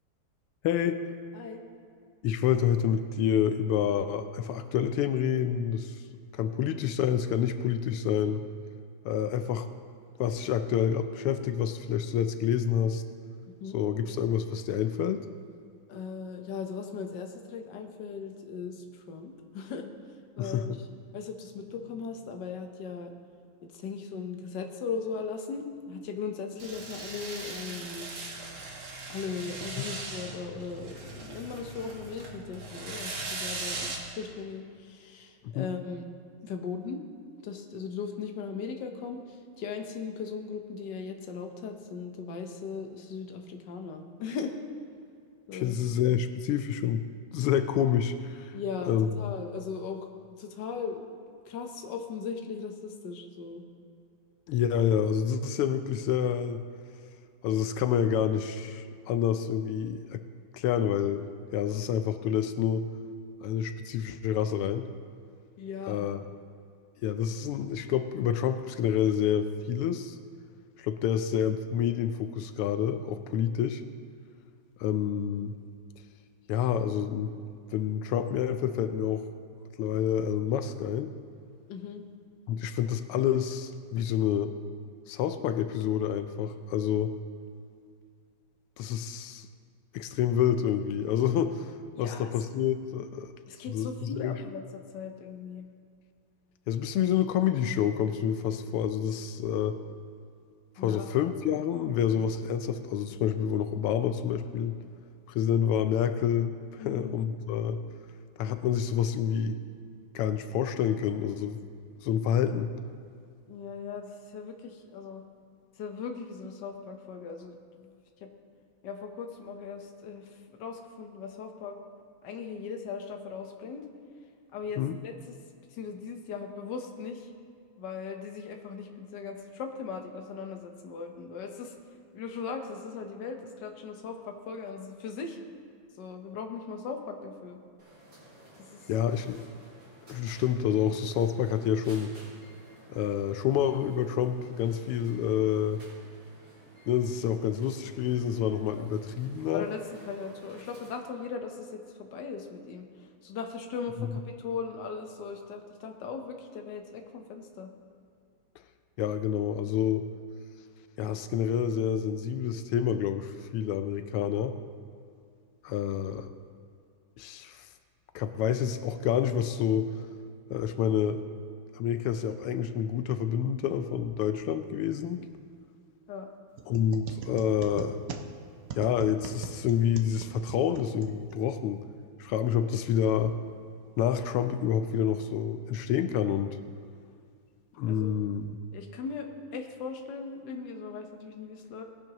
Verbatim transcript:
Hey, Hi. ich wollte heute mit dir über einfach aktuelle Themen reden. Das kann politisch sein, das kann nicht politisch sein. Äh, einfach, was dich aktuell gerade beschäftigt, was du vielleicht zuletzt gelesen hast. Mhm. So, gibt es da irgendwas, was dir einfällt? Äh, ja, also was mir als erstes direkt einfällt, ist Trump. Äh, ich weiß nicht, ob du es mitbekommen hast, aber er hat ja jetzt, denke ich, so ein Gesetz oder so erlassen. Er hat ja grundsätzlich erstmal alle, ähm, alle, äh, wie heißt das, äh, äh, nennt man das so auf Amerika, denke ich, oder? Bewerber und Flüchtlinge Mhm. ähm, verboten. Das, also die durften nicht mehr nach Amerika kommen. Die einzigen Personengruppen, die er jetzt erlaubt hat, sind weiße Südafrikaner. Ich finde, das So. ist sehr spezifisch und sehr komisch. Ja, Ähm, total. Also auch total krass offensichtlich rassistisch. So. ja, ja, also das ist ja wirklich sehr, also das kann man ja gar nicht anders irgendwie erklären, weil ja, es ist einfach, du lässt nur eine spezifische Rasse rein. Ja, Äh, Ja, das ist ein, ich glaube, über Trump gibt es generell sehr vieles. Ich glaube, der ist sehr im Medienfokus gerade, auch politisch. Ähm, ja, also wenn Trump mir einfällt, fällt mir auch mittlerweile Elon Musk ein. mhm. Und ich finde das alles wie so eine South Park-Episode einfach. Also, das ist extrem wild irgendwie. Also, was da Ja, es, passiert, äh, es geht so das ist viel ab eigentlich in letzter Zeit irgendwie. ja, so ein bisschen wie so eine Comedy-Show, kommt es mir fast vor. Also, das äh, vor so Ja, fünf Jahren wäre sowas ernsthaft, also zum Beispiel, wo noch Obama zum Beispiel Präsident war, Merkel, mhm. und äh, da hat man sich sowas irgendwie gar nicht vorstellen können, also so, so ein Verhalten. Ja, ja, das ist ja wirklich, also, das ist ja wirklich wie so eine South Park-Folge. Also, ich habe ja vor kurzem auch erst äh, rausgefunden, was South Park eigentlich jedes Jahr eine Staffel rausbringt. Aber jetzt Hm? letztes, beziehungsweise dieses Jahr halt bewusst nicht, weil die sich einfach nicht mit dieser ganzen Trump-Thematik auseinandersetzen wollten. Weil es ist, wie du schon sagst, es ist halt, die Welt ist gerade schon eine South Park-Folge an für sich. So, wir brauchen nicht mal South Park dafür. Das ist, Ja, ich, stimmt, also auch so South Park hat ja schon, äh, schon mal über Trump ganz viel, äh, ne, das ist ja auch ganz lustig gewesen, es war nochmal bei der übertriebener. letzten Kandidatur. Ich glaube, da dachte auch jeder, dass es jetzt vorbei ist mit ihm. So nach der Stürmung von Mhm. Kapitol und alles. So, ich dachte, ich dachte auch wirklich, der wäre jetzt weg vom Fenster. Ja, genau, also ja, es ist generell ein sehr sensibles Thema, glaube ich, für viele Amerikaner. Äh, ich hab- weiß jetzt auch gar nicht, was so, äh, ich meine, Amerika ist ja auch eigentlich ein guter Verbündeter von Deutschland gewesen. Ja. Und äh, ja, jetzt ist es irgendwie, dieses Vertrauen ist irgendwie gebrochen. Ich frage mich, ob das wieder nach Trump überhaupt wieder noch so entstehen kann. Und Also, mh, ich kann mir echt vorstellen, irgendwie, so weiß natürlich nie, wie es läuft,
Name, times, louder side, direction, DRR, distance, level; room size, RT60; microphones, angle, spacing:
voice 1, 0.6-1.0 2.2-6.0 6.3-8.4 9.0-9.7 10.2-13.0 13.7-15.2 20.4-20.6 35.4-35.7 45.5-47.0 47.3-48.5 48.9-49.1 54.5-56.6 57.4-60.2 60.5-61.3 61.5-62.8 63.4-64.9 65.9-66.2 67.0-70.2 70.8-73.8 74.8-75.6 76.5-77.3 77.7-79.2 79.8-81.1 82.5-84.6 85.1-87.1 88.8-89.5 89.9-93.3 93.7-94.4 96.7-99.8 100.8-104.8 105.3-107.8 108.4-109.6 110.1-111.6 112.0-112.7 124.8-125.0 138.9-139.4 140.1-142.1 142.9-145.8 146.9-149.7 159.0-160.1 161.0-164.5 165.6-166.3 167.2-167.7 168.1-169.9 170.5-171.2 171.7-175.2 176.7-178.0 178.7-181.8 182.2-183.4 184.0-186.6 187.8-188.6, left 9 dB, 90° left, 9 dB, 1.6 m, -28 dB
voice 2, 13.5-13.8 15.9-19.9 20.4-20.9 21.1-23.1 23.6-28.1 29.1-36.1 36.4-37.0 37.4-44.6 45.5-45.8 48.5-51.1 51.5-53.6 65.6-66.1 81.7-82.0 84.0-84.1 91.9-92.3 93.5-94.6 94.9-95.7 100.8-101.1 106.8-107.2 113.5-115.2 115.8-117.9 118.2-118.3 118.8-121.8 122.2-123.9 124.5-125.2 125.7-127.3 127.8-131.8 132.1-135.4 136.0-137.6 138.6-138.9 148.7-148.9 149.5-157.7 176.1-176.3 187.8-188.2 188.7-191.8, left 5 dB, 60° left, 4 dB, 1.5 m, -38 dB
ouwe grasmaaier handmatig, 26.6-34.0, right 3 dB, 60° right, 2.5 m, -39 dB
sound 1, 137.8-151.1, right 1 dB, 45° right, 3.9 m, -54 dB
sound 2, 176.6-181.7, right 6 dB, 90° right, 0.7 m, -42 dB
19.0 x 10.5 x 3.0 m, 2.3 s
omnidirectional pair, 2.4 m